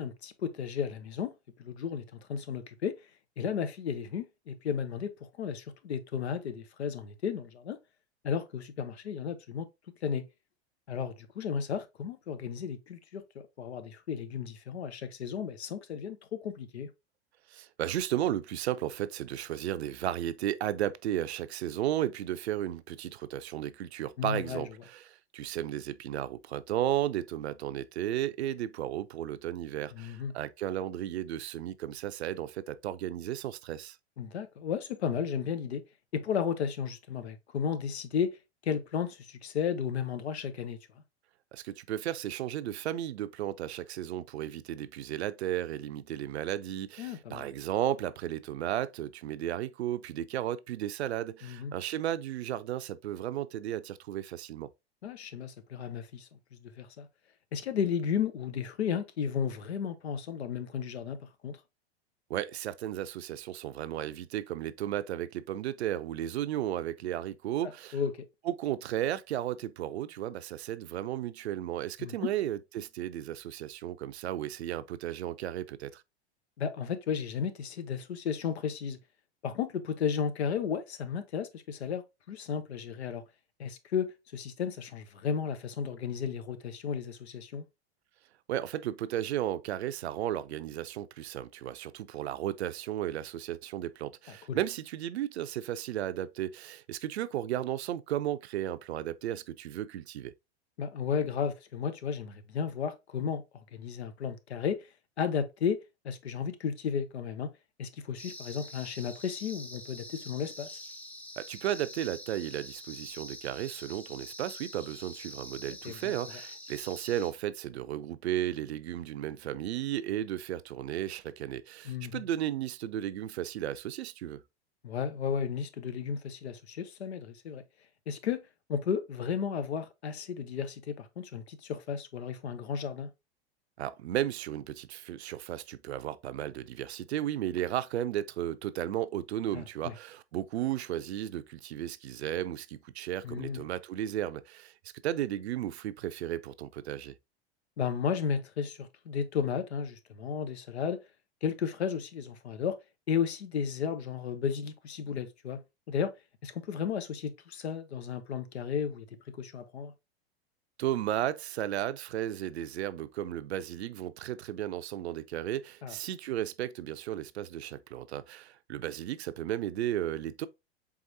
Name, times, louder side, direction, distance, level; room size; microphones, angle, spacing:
voice 1, 0.0-1.3 1.6-3.0 3.4-7.8 8.2-9.7 10.0-10.2 10.9-13.2 13.6-16.9 24.2-24.6 29.9-30.3 34.2-35.8 36.1-38.4 38.6-40.8 47.0-47.5 51.4-51.7 55.0-57.1 57.5-61.6 67.9-68.2 72.0-72.3 76.6-79.0 79.4-83.2 83.6-87.6 94.5-94.6 100.8-103.4 103.7-104.9 105.2-105.8 106.0-107.5 107.8-110.8 115.8-116.1 121.8-122.2 124.8-127.6 128.1-133.1 139.5-139.9 143.2-143.6 147.8-151.0 151.4-152.8 153.1-155.6 155.9-156.1 156.4-159.9 165.8-165.9, left 7 dB, 80° left, 0.8 m, -34 dB
voice 2, 17.5-34.0 41.5-54.7 62.3-68.0 68.4-76.0 88.5-100.3 111.4-124.4 133.8-144.7 145.0-147.1 160.8-170.5, right 12 dB, 75° right, 0.5 m, -34 dB
sound 1, 108.2-117.3, left 1 dB, 5° left, 0.5 m, -46 dB
4.7 x 3.5 x 2.5 m
hypercardioid pair, 100°, 33 cm